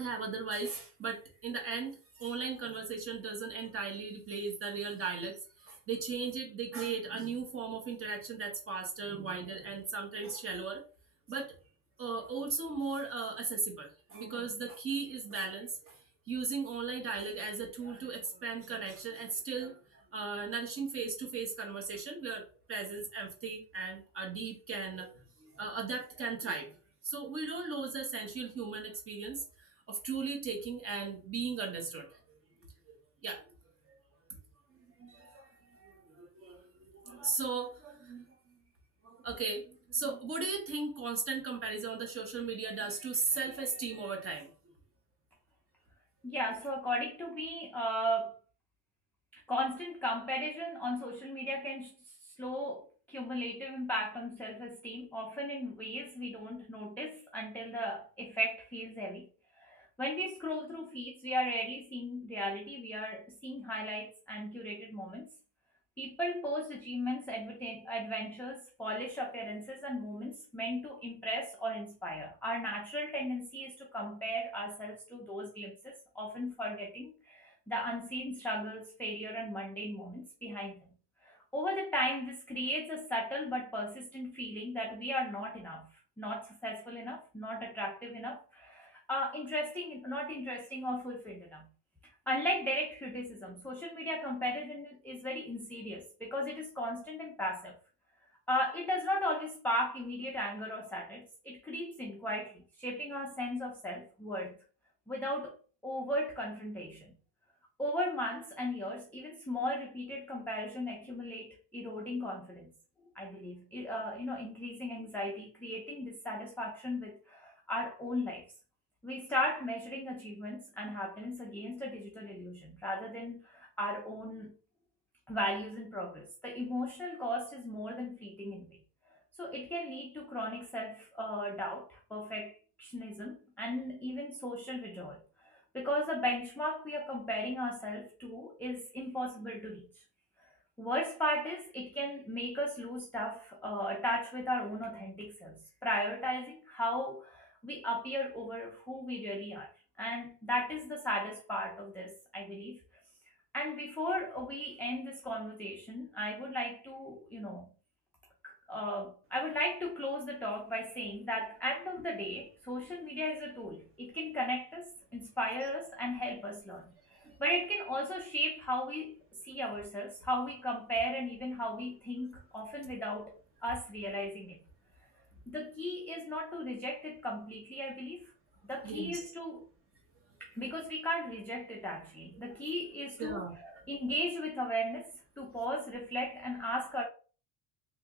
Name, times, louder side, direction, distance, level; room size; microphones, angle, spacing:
voice 1, 0.0-10.8 11.3-11.5 12.0-16.0 16.3-25.1 25.4-26.8 27.0-29.4 29.9-32.2 32.9-33.0 33.2-33.5 33.9-34.0 34.3-34.4 34.7-38.4 39.0-44.5 167.2-167.4 178.8-179.3 182.5-182.6 183.2-183.9, right 4 dB, 30° right, 0.8 m, -37 dB
voice 2, 46.2-48.3 49.3-51.9 52.2-59.3 59.6-65.3 66.0-80.9 81.2-85.9 86.2-91.7 92.3-97.8 98.5-104.6 105.1-105.5 105.8-107.1 107.8-112.7 113.2-118.5 119.0-124.5 125.3-128.7 129.1-139.9 140.8-149.7 150.0-152.8 153.5-157.7 158.4-169.1 169.4-173.3 173.6-174.6 175.5-178.3 178.7-179.6 180.4-185.1 185.4-187.0, equal, 5° left, 0.3 m, -36 dB
2.9 x 2.6 x 3.5 m
cardioid pair, 175°, 45 cm